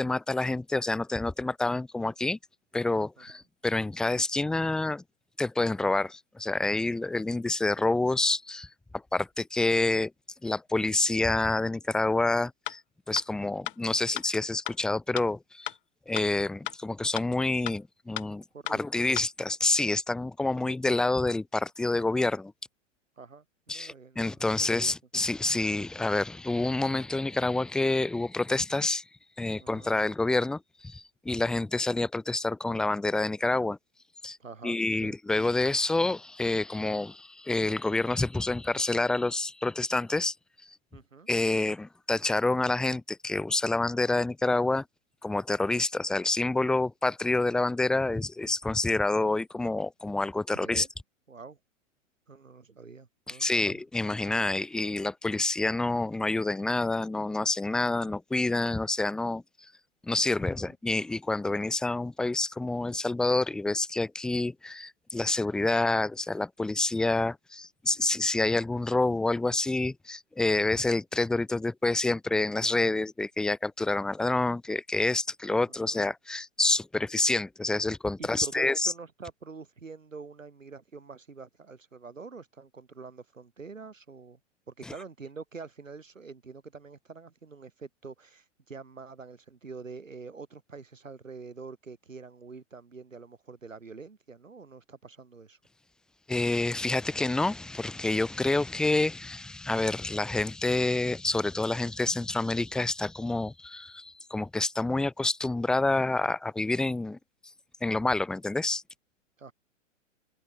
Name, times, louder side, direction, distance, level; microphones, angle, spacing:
voice 1, 0.0-2.4 2.7-5.0 5.4-8.7 9.1-10.1 10.4-12.8 13.1-15.7 16.1-18.4 18.7-22.5 23.7-29.0 29.4-33.8 34.2-34.4 34.6-40.3 41.3-44.8 45.2-50.9 53.3-59.4 60.0-78.9 96.3-107.2 107.8-108.8, left 2 dB, ahead, 0.5 m, -28 dB
sound 1, 12.7-12.8 13.2-13.3 13.7-13.8 14.2-14.3 14.7-14.8 15.2-15.3 15.7-15.8 16.2-16.3 16.7-16.8 17.2-17.3 17.7-17.8 18.2-18.3 18.7-18.8 19.2-19.3, left 16 dB, 45° left, 1.6 m, -33 dB
voice 2, 23.2-24.8 29.6-29.9 34.4-35.2 40.9-41.3 50.5-50.9 51.3-51.6 52.3-53.8 60.4-60.7 75.9-76.0 78.2-84.4 84.7-95.6 109.4-109.5, right 4 dB, 80° right, 7.5 m, -46 dB
figure-of-eight pair, 120°, 38 cm